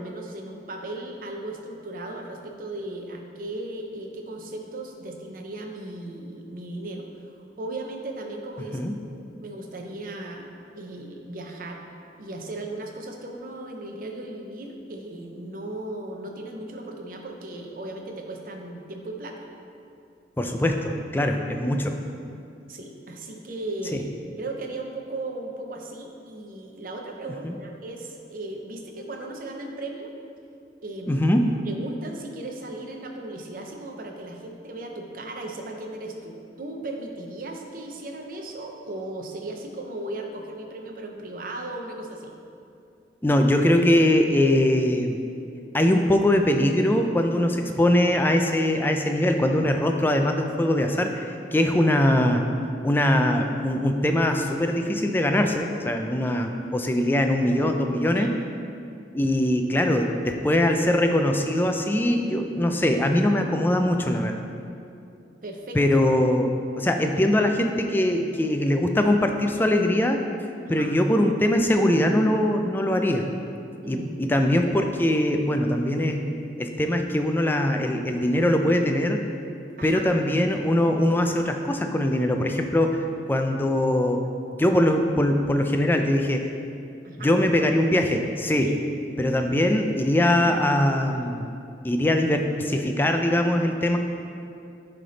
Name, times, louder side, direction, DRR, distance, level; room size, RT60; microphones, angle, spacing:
voice 1, 0.0-8.9 9.1-11.8 12.2-19.4 22.7-24.1 24.4-30.1 30.8-31.3 31.7-42.3 48.5-48.8 56.3-56.4 58.1-58.3 65.4-65.8 70.6-70.9 73.8-74.1 79.8-80.1 87.0-87.4 88.6-88.7, right 2 dB, 50° right, 2 dB, 0.6 m, -36 dB
voice 2, 20.4-21.9 23.9-24.0 27.4-27.5 31.1-31.4 43.2-45.2 45.7-52.4 52.8-58.3 59.1-64.4 65.7-70.2 70.7-73.3 73.9-76.2 76.6-79.2 79.8-84.2 84.6-86.5 87.2-88.7 89.2-91.5 91.8-94.0, left 1 dB, 10° left, 4 dB, 0.3 m, -22 dB
9.5 x 3.4 x 4.0 m, 2.6 s
head